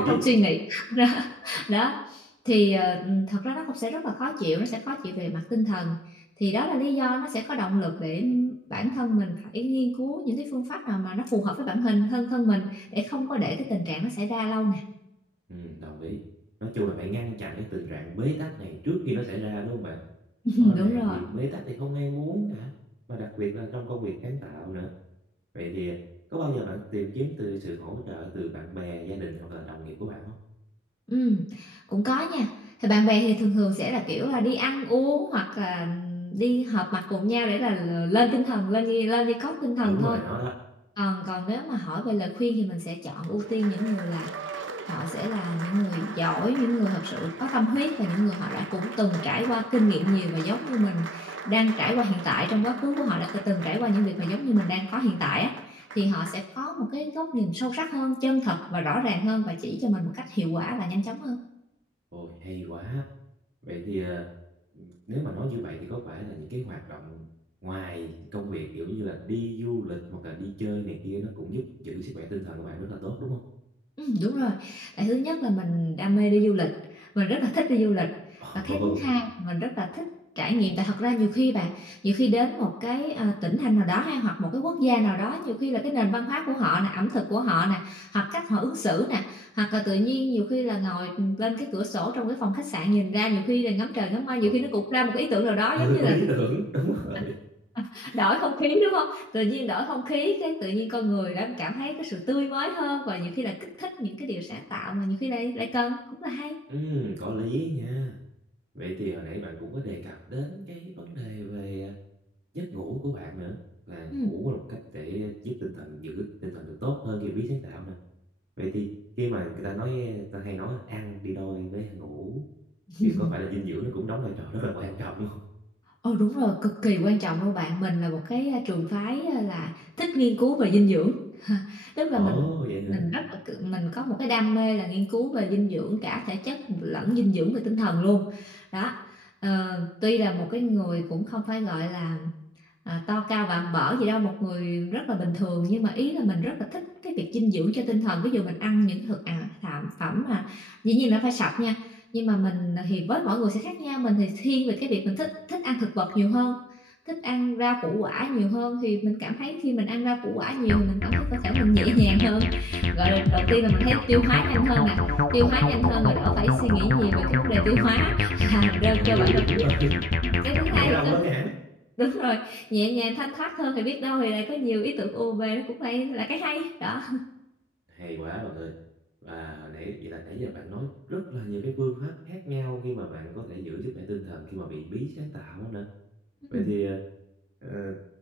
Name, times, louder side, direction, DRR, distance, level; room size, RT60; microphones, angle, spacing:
voice 1, 0.0-14.8 20.4-21.2 31.1-40.2 41.0-44.5 44.8-61.4 74.0-80.1 80.3-96.1 97.7-106.6 114.1-114.3 122.9-123.3 126.0-132.5 132.9-142.3 142.8-156.6 156.8-169.4 170.4-171.2 172.0-177.2 186.5-186.7, equal, 20° left, -3 dB, 1.6 m, -26 dB
voice 2, 15.5-16.2 16.6-20.0 20.6-22.7 23.1-24.9 25.5-25.9 26.3-30.3 39.8-40.5 62.1-63.0 63.6-64.2 64.7-67.2 67.6-73.4 78.4-79.0 94.4-94.5 95.7-97.3 98.0-98.2 106.7-108.2 108.7-111.9 112.5-113.6 113.9-117.9 118.6-118.9 119.2-122.4 123.0-125.4 132.1-133.0 168.8-170.0 170.7-171.5 177.9-178.7 179.2-185.8 186.5-187.0 187.6-188.0, right 1 dB, 60° right, -5 dB, 2.6 m, -32 dB
Applause, 43.2-56.5, right 5 dB, 85° right, 0.8 m, -39 dB
sound 1, 160.7-171.0, left 3 dB, 45° left, 0.6 m, -24 dB
28.5 x 13.0 x 2.7 m, 0.85 s
head